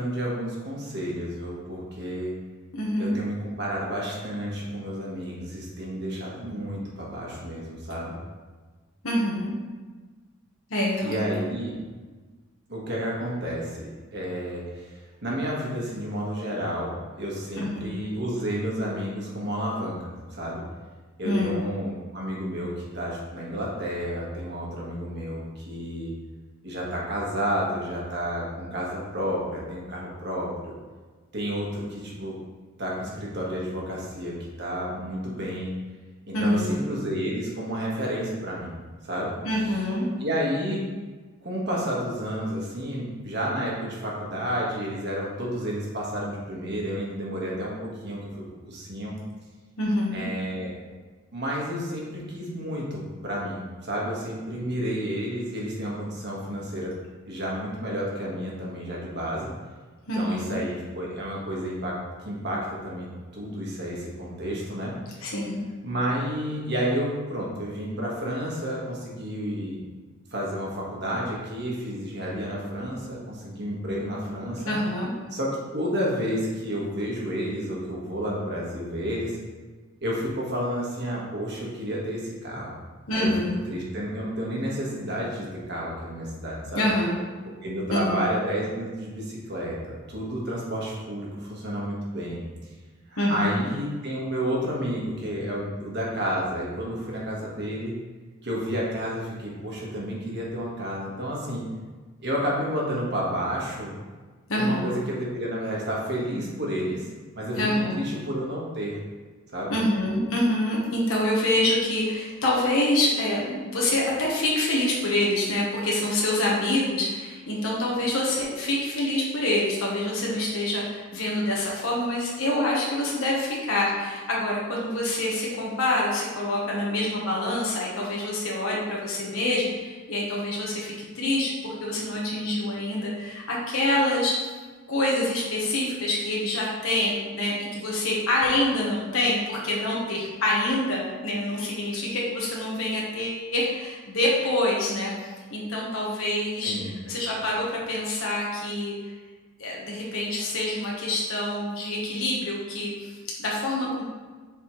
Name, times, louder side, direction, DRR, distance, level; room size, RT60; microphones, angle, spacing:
voice 1, 0.0-2.3 3.0-8.2 11.0-11.7 12.7-20.6 21.2-26.1 26.6-30.5 31.3-32.4 32.8-35.7 36.3-38.7 39.0-39.3 40.2-40.8 41.4-48.2 48.7-49.1 50.1-50.7 51.3-56.9 57.3-59.5 60.1-62.0 62.2-65.3 65.8-69.8 70.3-74.7 75.3-79.4 80.0-82.8 83.1-83.3 83.7-86.9 87.6-92.4 93.1-97.9 98.4-101.6 102.2-103.9 104.5-107.1 107.3-107.6 107.9-109.0 109.5-109.8 146.6-146.9, equal, 50° right, -4 dB, 1.5 m, -31 dB
voice 2, 2.7-3.1 9.0-9.5 10.7-11.2 17.6-17.9 21.2-21.6 36.3-36.8 39.4-40.1 49.8-50.2 60.1-60.5 65.2-65.6 74.7-75.1 83.1-83.6 86.7-87.2 87.9-88.3 93.2-93.6 104.5-104.9 107.6-108.0 109.7-134.3 134.9-146.7 147.1-149.1 149.6-154.0, left 1 dB, 75° left, -4 dB, 1.2 m, -26 dB
7.1 x 4.1 x 3.2 m, 1.4 s
head